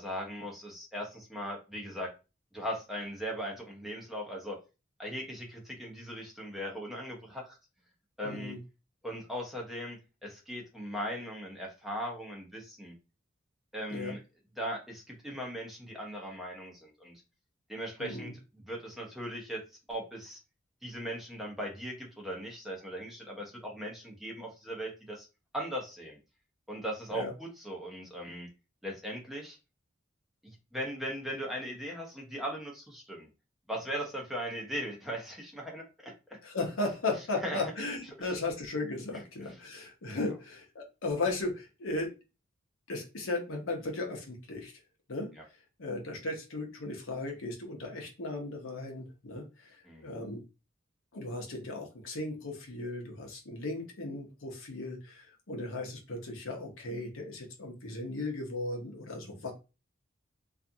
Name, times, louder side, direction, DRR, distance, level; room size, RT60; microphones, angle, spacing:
voice 1, 0.0-2.1 2.5-4.6 5.0-7.6 8.2-8.6 9.0-12.9 13.7-14.2 14.6-17.2 17.7-19.6 19.9-20.4 20.8-25.3 25.5-26.2 26.7-28.5 28.8-29.6 30.4-33.3 33.7-36.4 37.4-37.7 38.2-38.4 45.4-45.5 49.8-50.1, equal, ahead, -2 dB, 0.7 m, -39 dB
voice 2, 8.2-8.6 13.9-14.1 18.0-18.3 27.1-27.3 36.4-42.1 42.9-44.7 45.1-45.3 45.8-49.7 50.0-50.4 51.1-59.5, left 2 dB, 90° left, 2 dB, 0.8 m, -36 dB
2.5 x 2.4 x 2.7 m, 0.29 s
head